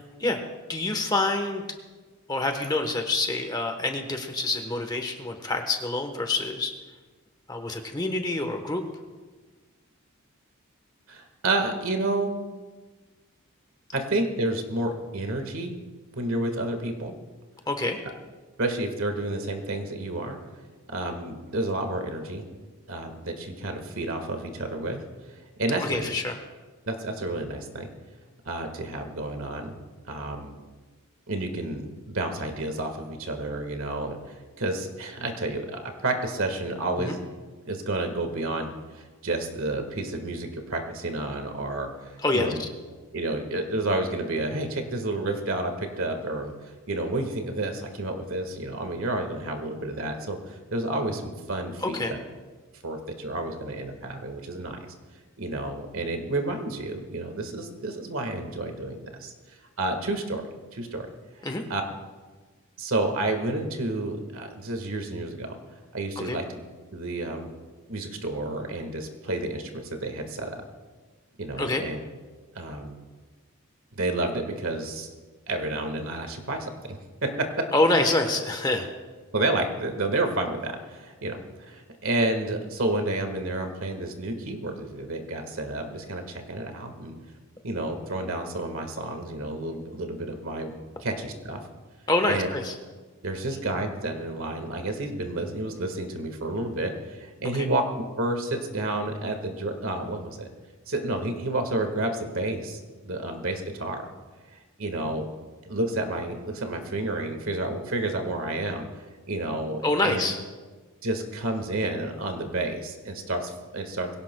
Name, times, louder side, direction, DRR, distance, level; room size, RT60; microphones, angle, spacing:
voice 1, 0.7-1.6 2.3-6.7 7.5-8.8 17.7-18.0 25.8-26.4 37.0-37.2 42.2-42.7 51.8-52.1 61.4-61.6 66.3-66.4 71.6-71.8 77.7-78.9 92.1-92.7 97.6-97.7 109.8-110.4, left 2 dB, 20° left, 5 dB, 1.1 m, -26 dB
voice 2, 11.1-12.3 13.9-15.7 16.2-17.1 18.6-20.4 20.9-22.5 22.9-25.0 25.6-26.1 26.9-27.9 28.4-29.7 30.1-30.5 31.3-37.2 37.6-42.6 43.1-52.2 52.8-54.8 55.4-59.3 59.8-60.4 60.7-61.1 61.7-61.8 62.8-65.5 65.9-66.6 66.9-67.5 67.9-70.6 71.4-72.0 72.5-73.0 74.0-75.1 75.5-77.5 79.3-87.2 87.6-90.7 91.0-91.6 92.3-92.5 93.2-97.8 98.2-100.5 100.9-104.0 104.8-105.3 105.6-108.8 109.3-110.2 111.0-114.1, right 2 dB, 70° right, 5 dB, 1.6 m, -30 dB
22.0 x 17.0 x 2.3 m, 1.4 s
head